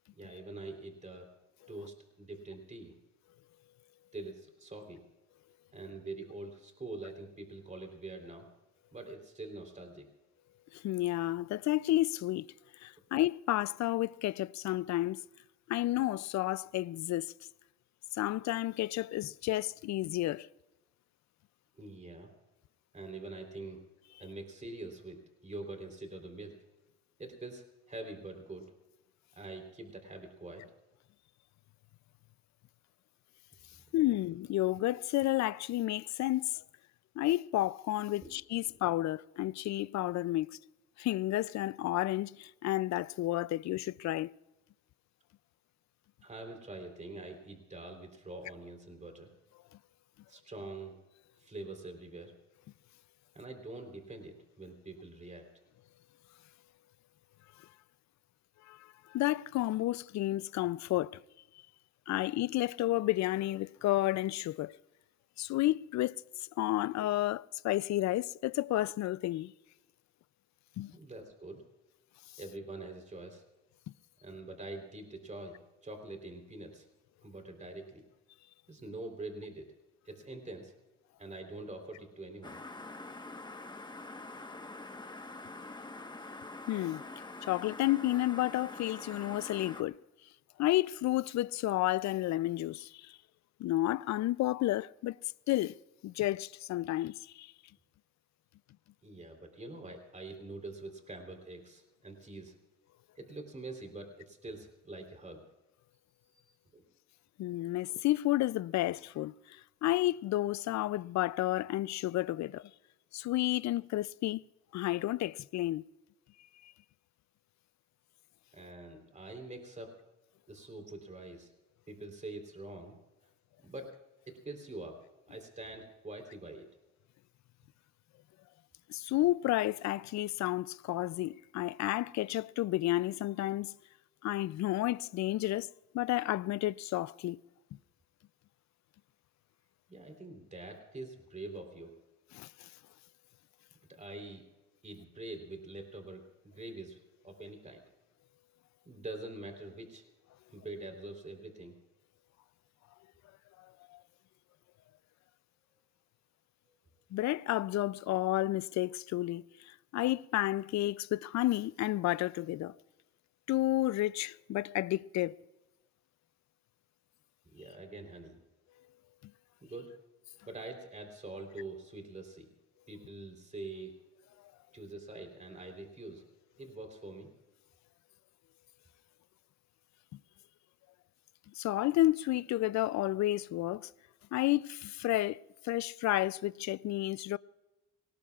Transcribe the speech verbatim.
Yeah, even I eat the toast dipped in tea till it's soggy. And very old school, I think people call it weird now, but it's still nostalgic. Yeah, that's actually sweet. I eat pasta with ketchup sometimes. I know sauce exists. Sometimes ketchup is just easier. Yeah, and even I think I mix cereals with yogurt instead of the milk. It feels heavy but good. I keep that habit quiet. Hmm, yogurt cereal actually makes sense. I eat popcorn with cheese powder and chili powder mixed. Fingers turn orange, and that's worth it. You should try. I will try a thing. I eat dal with raw onions and butter. Strong flavors everywhere. And I don't defend it when people react. That combo screams comfort. I eat leftover biryani with curd and sugar. Sweet twists on a spicy rice. It's a personal thing. That's good. Everyone has a choice. And but I dip the cho- chocolate in peanuts butter directly. There's no bread needed. It's intense, and I don't offer it to anyone. Hmm. Chocolate and peanut butter feels universally good. I eat fruits with salt and lemon juice. Not unpopular, but still judged sometimes. Yeah, but you know, I, I eat noodles with scrambled eggs and cheese. It looks messy, but it still like a hug. Hmm, messy food is the best food. I eat dosa with butter and sugar together. Sweet and crispy. I don't explain. And I mix up the soup with rice. People say it's wrong, but it fills you up. I stand quietly by it. Soup rice actually sounds cozy. I add ketchup to biryani sometimes. I know it's dangerous, but I admit it softly. Yeah, I think that is brave of you. But I eat bread with leftover gravies of any kind. Doesn't matter which, bread absorbs everything. Bread absorbs all mistakes truly. I eat pancakes with honey and butter together. Too rich but addictive. Yeah, again, honey. Good. But I add salt to sweet lassi. People say choose a side, and I refuse. It works for me. Salt and sweet together always works. I eat fre- fresh fries with chutney instead of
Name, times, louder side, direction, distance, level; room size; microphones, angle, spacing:
voice 1, 0.2-1.3 1.7-3.0 4.1-5.0 5.7-8.5 8.9-10.1 21.8-22.3 22.9-23.8 24.2-26.6 27.2-28.7 29.3-30.7 38.2-38.3 38.6-38.8 46.2-49.3 50.3-51.0 51.4-52.3 53.3-55.5 70.9-71.6 72.4-73.4 74.2-76.9 77.2-78.0 78.7-79.7 80.1-80.7 81.2-82.6 99.0-102.5 103.2-105.4 106.5-106.8 118.5-119.9 120.5-121.5 121.9-123.0 123.6-123.9 124.3-126.7 139.9-141.9 143.9-144.5 144.8-147.8 148.9-150.1 150.5-151.8 167.5-168.4 169.6-170.0 170.5-172.5 172.9-173.9 174.7-176.2 176.6-177.3, right 2 dB, 25° right, 3.7 m, -45 dB
voice 2, 10.7-12.5 12.8-15.2 15.7-17.3 18.1-20.5 33.9-36.6 37.2-40.6 41.0-44.3 58.7-58.8 59.1-61.2 62.1-64.7 65.4-66.2 66.6-69.5 70.8-70.9 86.7-90.0 90.6-93.2 93.6-95.2 95.5-95.7 96.0-97.5 107.4-112.6 113.1-114.4 114.7-115.8 116.6-116.7 128.9-133.7 134.2-135.7 135.9-137.4 142.3-142.7 153.9-154.0 157.1-159.4 159.9-162.8 163.5-165.3 181.6-183.9 184.3-187.4, left 16 dB, 65° left, 0.5 m, -31 dB
sound 1, 82.4-89.8, left 2 dB, 15° left, 1.2 m, -45 dB
25.0 x 19.0 x 2.4 m
cardioid pair, 90°, 30 cm